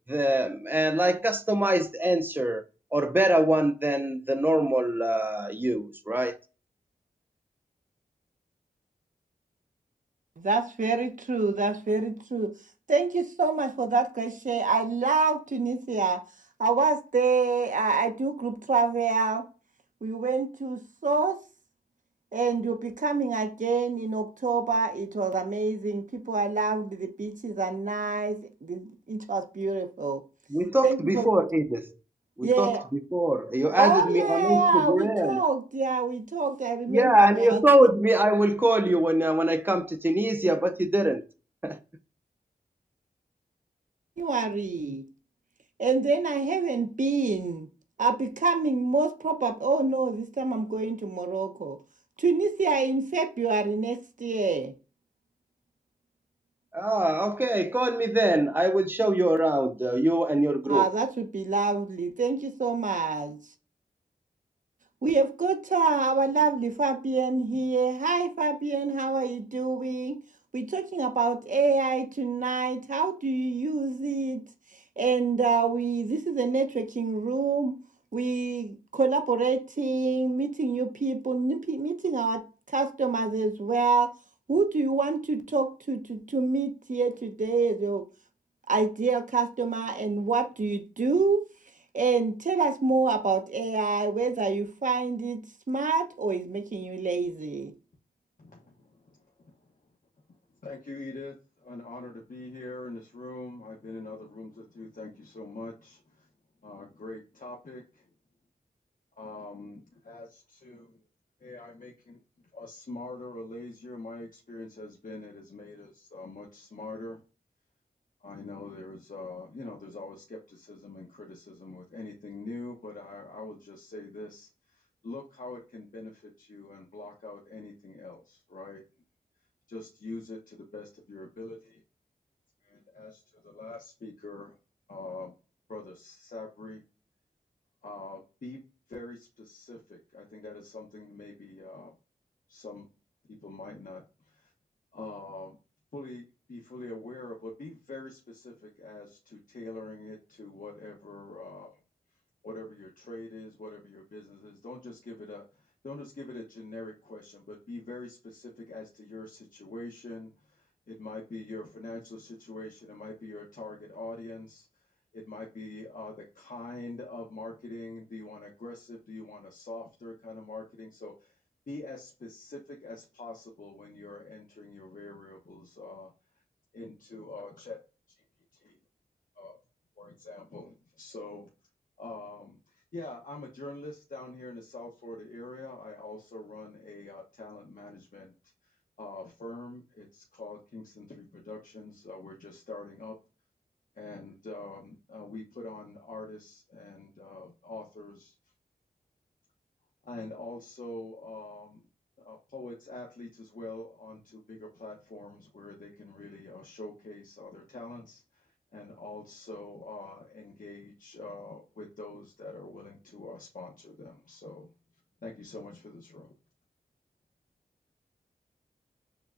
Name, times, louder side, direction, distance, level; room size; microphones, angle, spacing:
voice 1, 0.1-2.6 2.9-6.4 30.5-32.0 32.4-35.4 36.9-41.2 41.6-41.8 56.7-60.9, right 1 dB, 15° right, 0.6 m, -23 dB
voice 2, 10.4-12.5 12.9-16.2 16.6-19.4 20.0-21.4 22.3-30.2 30.8-31.3 32.4-32.8 33.8-37.6 44.2-45.1 45.8-47.7 48.0-51.8 52.2-54.7 60.7-63.4 65.0-70.2 70.5-74.4 75.0-77.8 78.1-84.1 84.5-88.0 88.7-91.4 91.9-97.7, right 4 dB, 55° right, 0.8 m, -26 dB
voice 3, 98.4-99.7 100.3-100.4 100.6-106.3 106.6-108.1 109.2-111.0 111.4-112.2 112.5-117.2 118.2-128.8 129.7-131.8 132.6-134.6 134.9-135.4 135.7-136.8 137.8-138.6 138.9-142.0 142.5-142.9 143.3-144.5 144.9-145.6 145.9-151.8 152.4-164.7 165.1-171.3 171.7-176.1 176.7-177.8 178.6-178.8 179.4-179.6 180.0-181.5 182.0-188.3 188.6-193.1 193.9-198.3 200.0-201.9 202.2-214.7 215.2-216.3, left 2 dB, 60° left, 0.9 m, -44 dB
6.8 x 2.3 x 2.5 m
cardioid pair, 55°, 16 cm